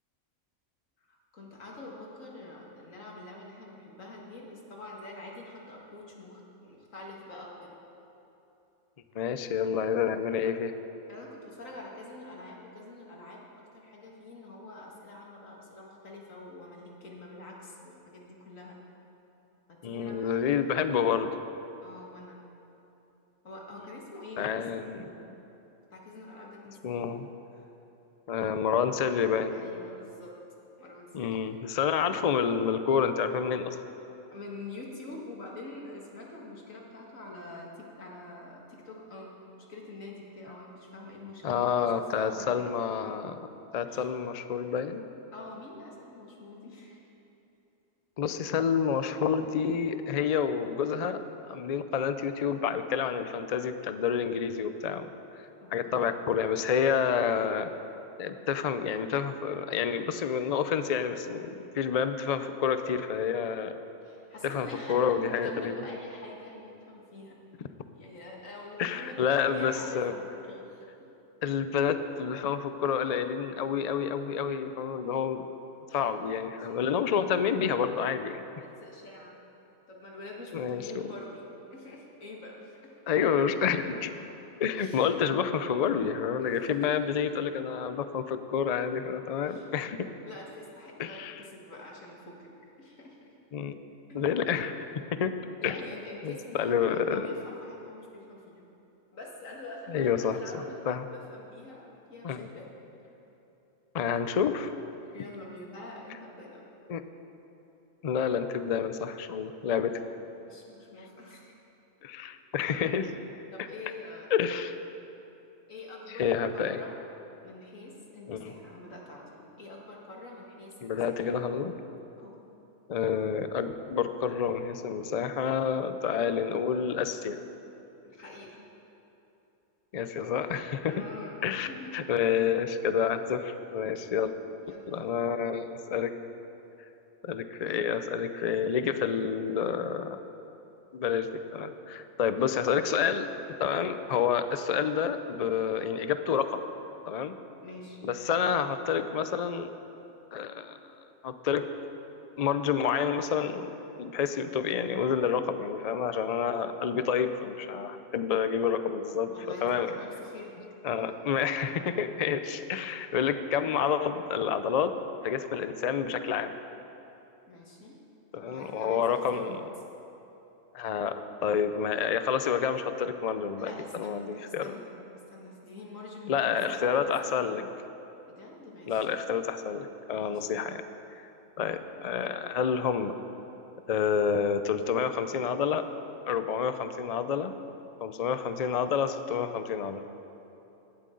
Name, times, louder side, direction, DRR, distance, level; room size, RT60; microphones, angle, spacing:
voice 1, 1.0-7.8 11.1-18.8 19.7-20.6 21.8-22.4 23.4-25.4 25.9-27.1 27.5-27.7 29.5-30.3 30.8-31.5 34.3-39.3 39.6-42.8 43.8-44.1 45.3-47.0 55.6-56.1 64.0-67.4 67.9-71.1 76.0-76.3 76.6-77.0 78.6-79.4 79.9-82.9 84.7-85.3 85.9-86.0 86.4-87.3 89.4-89.7 90.3-92.5 92.8-93.3 94.1-94.3 95.6-98.7 99.1-100.8 101.1-102.7 105.1-106.7 110.5-111.4 113.1-113.2 113.5-114.3 115.7-116.9 117.4-121.3 122.2-122.4 128.0-128.6 130.9-132.2 134.6-135.0 142.4-142.5 147.6-148.0 159.2-160.6 161.0-161.3 167.5-168.0 168.3-169.5 173.6-174.9 175.3-177.3 178.3-179.1 180.1-180.5, left 2 dB, 80° left, -2 dB, 2.3 m, -45 dB
voice 2, 9.1-10.7 19.8-21.3 24.4-25.1 26.8-27.3 28.3-29.5 31.1-33.8 41.4-43.4 43.7-45.0 48.2-51.2 51.5-55.1 55.3-55.4 55.7-57.7 58.2-63.7 64.4-65.7 68.8-70.1 71.4-75.5 75.9-78.4 80.5-80.8 83.1-84.3 84.6-90.1 91.0-91.3 93.5-93.8 94.1-95.4 95.6-95.8 96.2-97.3 99.9-100.4 100.9-101.1 102.2-102.5 103.9-104.7 106.9-107.0 108.0-110.0 112.0-113.1 114.3-114.8 116.2-116.8 118.3-118.5 120.8-121.7 122.9-127.4 129.9-130.9 131.4-134.3 134.9-136.1 137.2-140.2 140.9-143.3 143.6-146.6 147.1-147.4 148.0-149.7 150.3-150.8 151.2-151.7 152.4-159.3 159.6-159.9 160.8-165.0 165.2-166.5 168.3-169.6 170.7-174.8 176.3-177.7 178.9-180.8 181.1-181.2 181.6-183.2 183.9-185.8 186.3-187.5 188.0-190.0, left 7 dB, 60° left, 10 dB, 0.4 m, -29 dB
17.0 x 12.5 x 3.8 m, 3.0 s
omnidirectional pair, 1.4 m